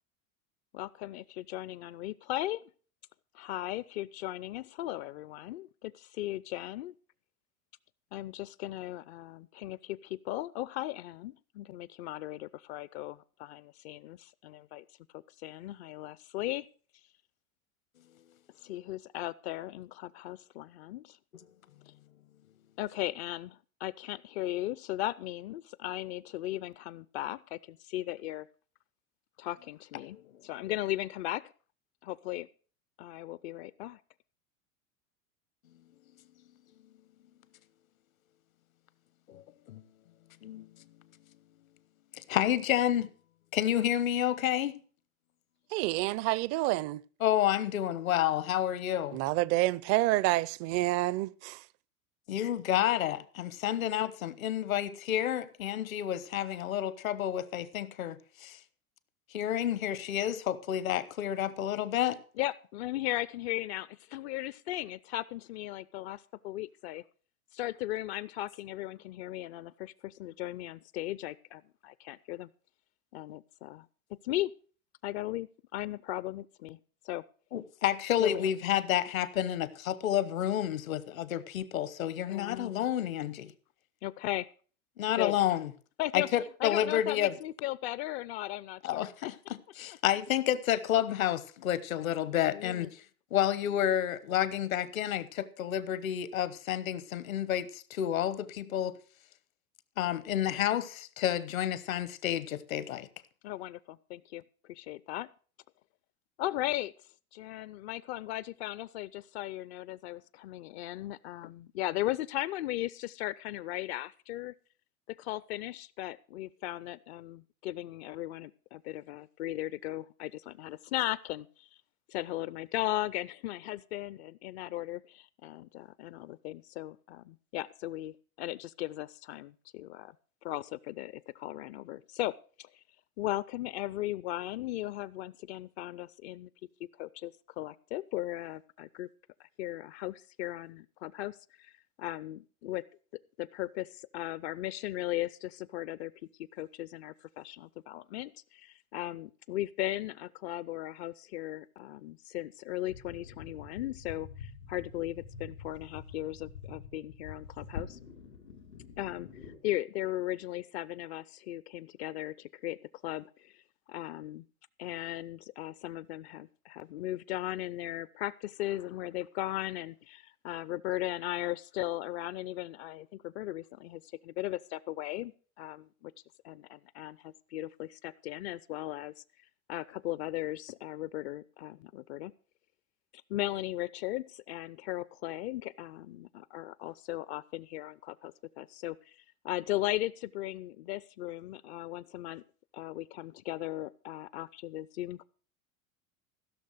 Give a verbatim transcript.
Welcome if you're joining on replay. Hi, if you're joining us. Hello, everyone. Good to see you, Jen. I'm just going to uh, ping a few people. Oh, hi, Anne. I'm going to make you moderator before I go behind the scenes and invite some folks in. Hi, Leslie. Let's see who's out there in Clubhouse land. Okay, Anne, I can't hear you, so that means I need to leave and come back. I can see that you're talking to me, so I'm going to leave and come back. Hopefully, I will be right back. Hi, Jen. Can you hear me okay? Hey, Ann, how you doing? Oh, I'm doing well. How are you? Another day in paradise, man. You got it. I'm sending out some invites here. Angie was having a little trouble with, I think, her hearing. Here she is. Hopefully that cleared up a little bit. Yep, I'm here. I can hear you now. It's the weirdest thing. It's happened to me like the last couple of weeks. I start the room, I'm talking, everyone can hear me, and then the first person to join me on stage, I um, I can't hear them, and it's uh it's me. I gotta leave. I'm the problem. It's me. So Actually, really, we've had that happen in a couple of rooms with other people, so you're not um, alone, Angie. Okay, Not good. alone. I I don't took the I don't know if that liberty of makes me feel better or not. I'm not sure. Oh, I think it's a Clubhouse glitch a little bit. And Mm, while you were logging back in, I took the liberty of sending some invites to all the people um, in the house to join us on stage if they'd like. oh, wonderful. Thank you. Appreciate that. All right, Jen, Michael, I'm glad you found us. I just saw your note as I was coming in. Um, yeah, there was a time when we used to start kind of right after the call finished, but we found that um, giving everyone a, a bit of a breather to go, I just went and had a snack and said hello to my dog and my husband, and in that order, and uh, and all the things. So um, yeah, so we, and it just gives us time to uh, for also for the if the call ran over. So. Welcome, everyone. You have once again found us in the P Q Coaches Collective. We're a, a group here, a house here on Clubhouse, um, with the purpose of our mission really is to support other P Q coaches in our professional development. Um, we've been a club or a house here um, since early twenty twenty-one, so hard to believe it's been four and a half years of, of being here on Clubhouse. Um, there, there were originally seven of us who came together to create the club, um, and uh, some of them have, have moved on in their practices and where they've gone, and uh, Roberta and I are still around, and even I think Roberta recently has taken a bit of a step away, um, which is, and, and Anne has beautifully stepped in, as well as a couple of others, uh, Roberta, uh, not Roberta, Melanie Richards and Carol Clegg um, are also often here on Clubhouse with us. So uh, delighted to bring this room uh, once a month. Uh, we come together uh, after the Zoom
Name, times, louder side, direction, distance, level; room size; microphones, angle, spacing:
voice 1, 0.7-2.6 3.3-6.9 8.1-14.8 15.1-16.7 18.6-21.2 22.8-28.5 29.4-30.2 30.4-31.5 32.0-32.5 33.0-34.0 62.4-67.0 67.5-72.5 73.1-73.9 74.2-74.5 75.0-75.5 75.7-76.8 77.0-77.2 78.2-78.4 82.3-82.7 84.0-84.5 85.2-85.3 86.0-86.3 86.6-89.1 92.5-92.9 103.4-104.4 104.7-105.3 106.4-106.9 107.3-114.5 115.1-121.7 122.1-130.1 130.4-132.8 133.2-136.5 137.0-139.1 139.4-142.8 143.4-146.1 146.5-158.0 159.0-162.8 163.0-163.6 163.9-164.5 164.8-175.3 175.6-176.1 176.4-179.2 179.7-182.3 183.3-192.4 192.7-195.2, left 15 dB, 50° left, 0.5 m, -37 dB
voice 2, 42.3-43.1 43.5-44.7 47.2-49.2 52.3-58.6 59.3-62.2 77.5-83.5 85.0-85.7 86.1-87.3 88.8-93.0 93.3-98.9 100.0-103.1, left 11 dB, 70° left, 1.1 m, -30 dB
voice 3, 45.7-47.0 49.1-51.6, right 18 dB, 35° right, 0.5 m, -28 dB
sound 1, 152.9-159.6, left 6 dB, 85° left, 3.5 m, -46 dB
16.0 x 6.5 x 6.6 m
figure-of-eight pair, 90°, 42 cm